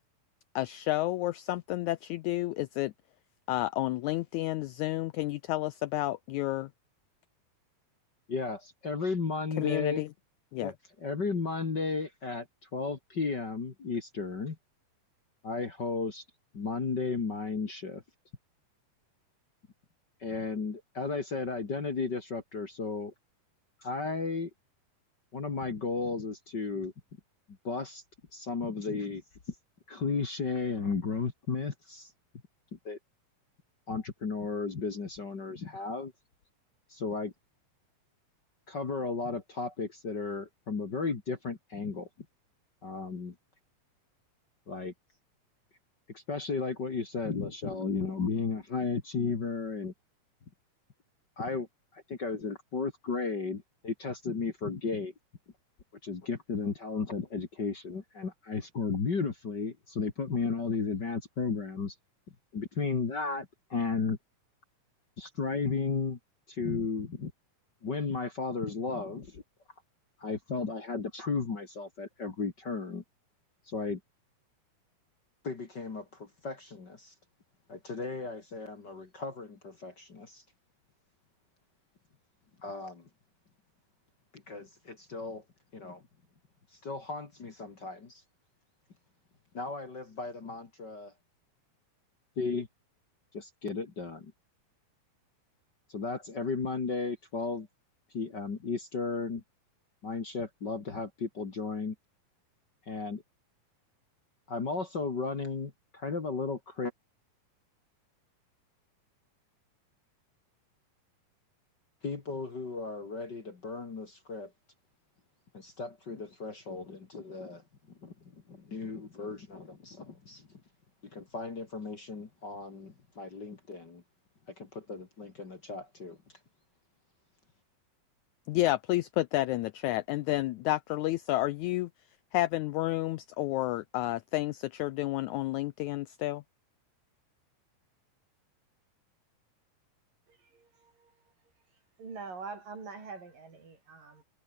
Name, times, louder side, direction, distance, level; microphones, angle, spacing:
voice 1, 0.5-2.9 3.5-6.7 9.6-10.1 10.5-10.7 128.5-131.9 132.3-136.4, left 17 dB, 80° left, 1.7 m, -30 dB
voice 2, 8.3-10.0 10.6-10.7 11.0-14.6 15.4-16.2 16.5-18.0 20.2-23.1 23.8-24.5 25.3-26.9 27.6-28.0 28.3-29.2 29.9-32.1 32.7-33.0 33.9-36.1 36.9-37.3 38.7-42.1 42.8-43.3 44.7-44.9 46.1-49.9 51.4-51.7 51.9-55.1 56.0-61.9 62.5-64.2 65.2-66.2 66.5-67.3 67.8-69.4 70.2-73.0 73.7-74.0 75.4-77.1 77.7-80.4 82.6-83.0 84.3-85.4 85.7-86.0 86.8-88.2 89.5-91.1 92.4-92.7 93.3-94.3 95.9-97.7 98.1-99.4 100.0-101.9 102.9-103.2 104.5-106.9 112.0-114.5 115.5-117.6 118.0-118.1 118.5-120.5 121.1-124.0 124.6-126.2, left 4 dB, 35° left, 2.4 m, -34 dB
voice 3, 142.0-144.2, right 4 dB, 70° right, 7.8 m, -43 dB
omnidirectional pair, 4.0 m